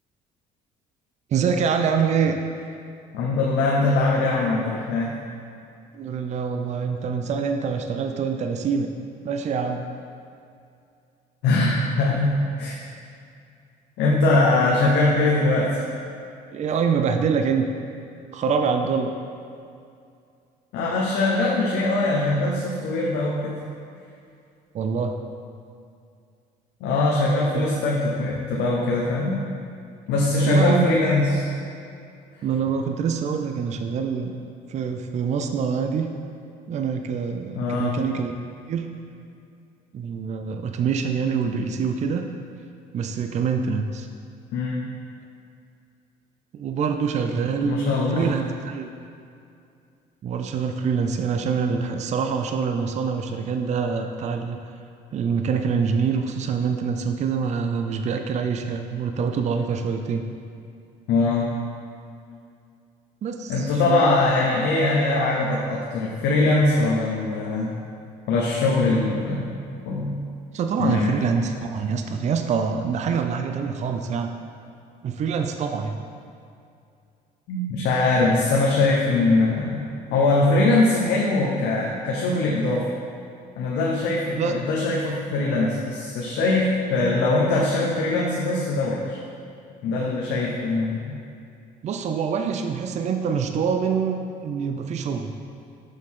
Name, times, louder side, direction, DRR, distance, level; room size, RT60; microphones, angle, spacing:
voice 1, 1.3-2.4 5.9-8.9 9.2-9.9 14.6-14.9 16.5-17.6 18.3-19.1 24.7-25.2 27.5-27.8 30.4-31.0 32.4-34.3 34.7-36.1 36.7-38.3 38.7-38.9 39.9-42.2 42.9-44.1 46.5-48.9 50.2-54.6 55.1-60.2 63.2-64.1 70.5-74.3 75.0-75.9 84.4-84.5 91.8-95.3, right 6 dB, 45° right, 5 dB, 0.5 m, -25 dB
voice 2, 3.1-5.1 11.4-12.8 14.0-15.8 20.7-23.5 26.8-29.4 30.1-31.5 37.6-38.0 44.5-44.9 47.6-48.3 61.1-61.5 63.5-67.7 68.3-69.5 69.9-70.2 70.8-71.1 71.6-71.7 77.5-82.9 83.6-89.2 89.8-91.2, left 2 dB, 85° left, -4 dB, 0.9 m, -22 dB
6.4 x 6.3 x 3.6 m, 2.4 s
cardioid pair, 110°, 17 cm